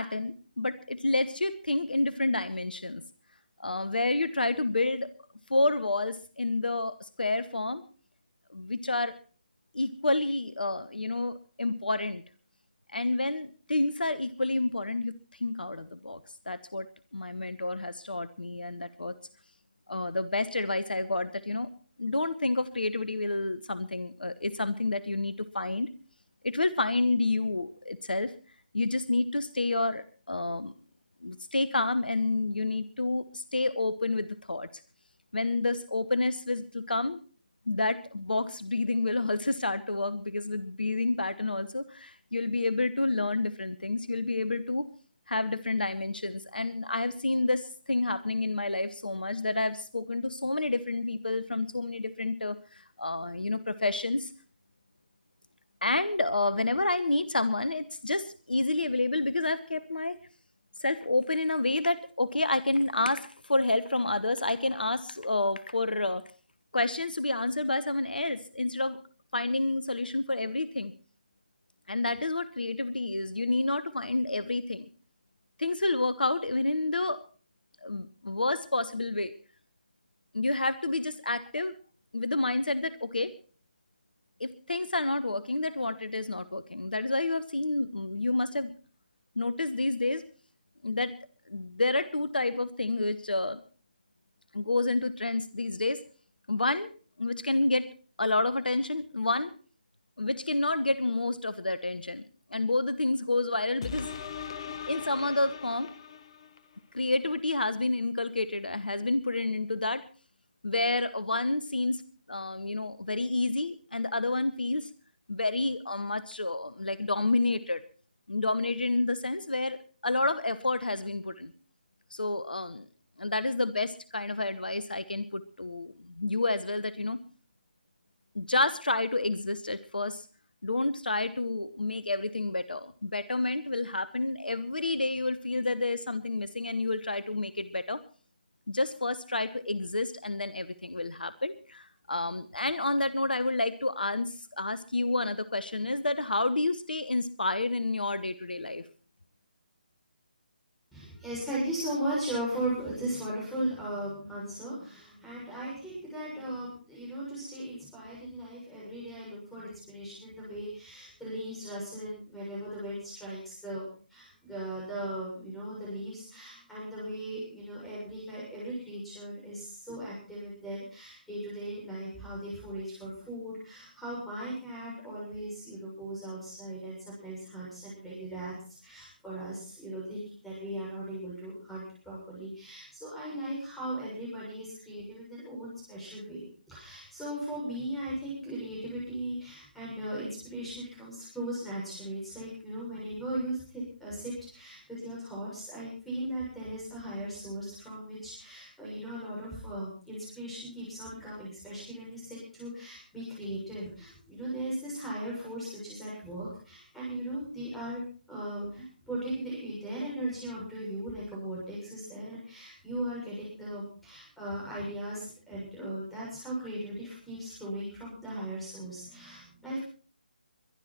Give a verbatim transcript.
pattern, but it lets you think in different dimensions, uh, where you try to build four walls in the square form, which are equally, uh, you know, important. And when things are equally important, you think out of the box. That's what my mentor has taught me, and that was uh, the best advice I got. That, you know, don't think of creativity will something. Uh, it's something that you need to find. It will find you itself. You just need to stay your um, stay calm, and you need to stay open with the thoughts. When this openness will come, that box breathing will also start to work, because with breathing pattern also, you'll be able to learn different things, you'll be able to have different dimensions. And I have seen this thing happening in my life so much, that I've spoken to so many different people from so many different uh, uh, you know professions. And uh, whenever I need someone, it's just easily available, because I've kept myself open in a way that, okay, I can ask for help from others, I can ask uh, for uh, questions to be answered by someone else, instead of finding solution for everything. And that is what creativity is. You need not to find everything. Things will work out even in the um, worst possible way. You have to be just active with the mindset that, okay, if things are not working, that what it is not working. That is why you have seen, you must have noticed these days, that there are two type of things which uh, goes into trends these days. One which can get a lot of attention, one which cannot get most of the attention. And both the things goes viral, because in some other form, creativity has been inculcated, uh, has been put in into that, where one seems um, you know very easy, and the other one feels very uh, much uh, like dominated. Dominated in the sense where a lot of effort has been put in. So um, and that is the best kind of advice I can put to you as well, that, you know, just try to exist at first. Don't try to make everything better. Betterment will happen every day. You will feel that there is something missing, and you will try to make it better. Just first try to exist, and then everything will happen. Um, and on that note, I would like to ask, ask you another question, is that how do you stay inspired in your day-to-day life? Yes, thank you so much uh, for this wonderful uh, answer. And I think that, uh, you know, to stay inspired in life, every day I look for inspiration in the way the leaves rustle whenever the wind strikes the, the, the you know, the leaves, and the way, you know, every, ki- every creature is so active in their day to day life, how they forage for food, how my cat always, you know, goes outside and sometimes hunts and bring rats for us, you know, thinking that we are not able to hunt properly. So I like how everybody is creative in their own special way. So for me, I think creativity and uh, inspiration, it comes flows naturally. It's like, you know, whenever you th- uh, sit with your thoughts, I feel that there is a higher source from which, uh, you know, a lot of uh, inspiration keeps on coming, especially when you sit to be creative. You know, there's this higher force which is at work, and, you know, they are uh, putting the, their energy onto you, like a vortex is there, and you are getting the uh, ideas, and uh, that's how creativity f- keeps flowing from the higher source. I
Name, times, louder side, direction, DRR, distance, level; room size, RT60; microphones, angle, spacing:
voice 1, 0.0-3.0 3.6-5.1 5.5-7.8 8.5-9.2 9.7-12.2 12.9-16.2 16.5-16.9 17.1-19.1 19.9-21.7 22.0-25.9 26.4-28.3 28.7-30.7 31.2-34.7 35.3-37.2 37.7-44.9 45.3-52.6 53.0-54.3 55.8-60.2 60.8-66.2 66.7-69.0 69.3-70.9 71.9-74.9 75.6-77.2 77.8-79.3 80.3-81.7 82.1-83.3 84.4-88.7 89.4-90.2 90.8-91.1 91.5-93.6 94.5-96.0 96.5-96.9 97.2-97.9 98.2-99.5 100.2-102.2 102.5-104.1 104.9-105.9 106.9-110.0 110.6-112.0 112.3-114.9 115.3-117.8 118.3-119.8 120.0-121.5 122.1-122.8 123.2-127.2 128.3-130.2 130.6-138.0 138.7-148.8, left 2 dB, 70° left, 15 dB, 1.1 m, -29 dB
sound 1, 103.8-106.7 107.3-107.4, left 7 dB, 35° left, 1.2 m, -40 dB
voice 2, 150.9-163.8 164.1-178.5 178.8-208.0 208.3-219.8, right 1 dB, ahead, -7 dB, 6.7 m, -38 dB
22.5 x 11.5 x 4.3 m, 0.39 s
figure-of-eight pair, 150°, 5 cm